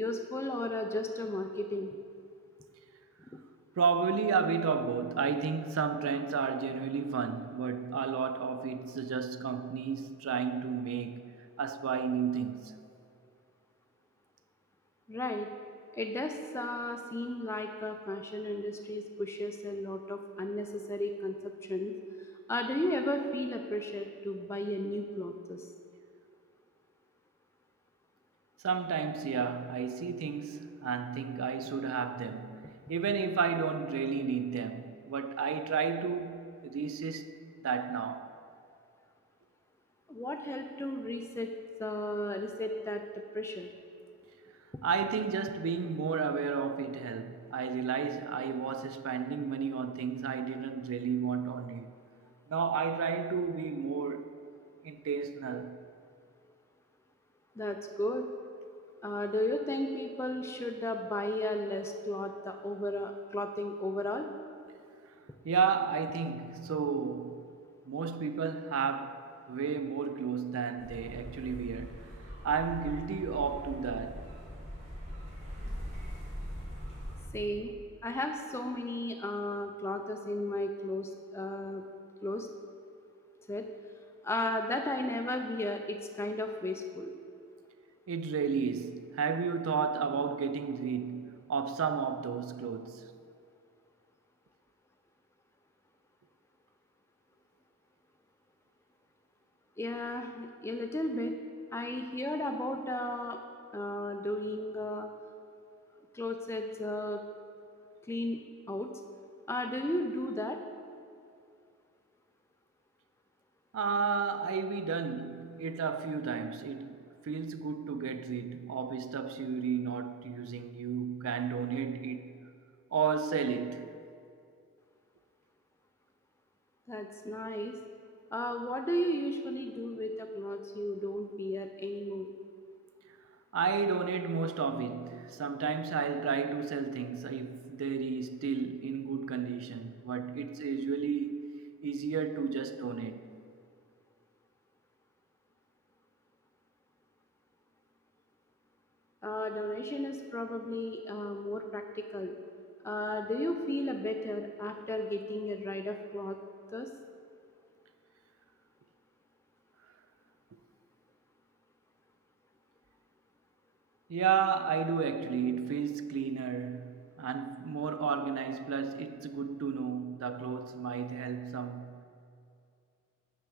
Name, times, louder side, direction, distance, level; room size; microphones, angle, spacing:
voice 1, 0.0-1.9 15.1-15.5 15.9-21.9 22.2-25.7 40.1-41.5 41.8-43.7 57.6-58.3 59.0-64.3 77.3-77.7 78.0-81.8 82.2-82.5 83.5-83.7 84.2-87.1 99.8-101.4 101.7-103.4 103.7-105.1 106.1-107.2 108.0-108.4 108.7-108.9 109.5-110.6 126.9-127.7 128.3-132.3 149.2-152.4 152.8-156.4 156.7-156.9, left 1 dB, 10° left, 0.4 m, -35 dB
voice 2, 3.8-11.3 11.6-12.8 28.6-37.3 37.6-38.3 44.8-51.9 52.5-54.3 54.8-55.8 65.4-67.5 67.9-69.2 69.5-72.1 72.4-74.3 88.1-93.1 113.7-122.3 122.9-123.9 133.5-141.4 141.8-143.2 164.1-172.0, right 6 dB, 65° right, 0.4 m, -32 dB
sound 1, 70.8-77.2, equal, 30° right, 1.7 m, -42 dB
9.0 x 3.4 x 6.2 m
head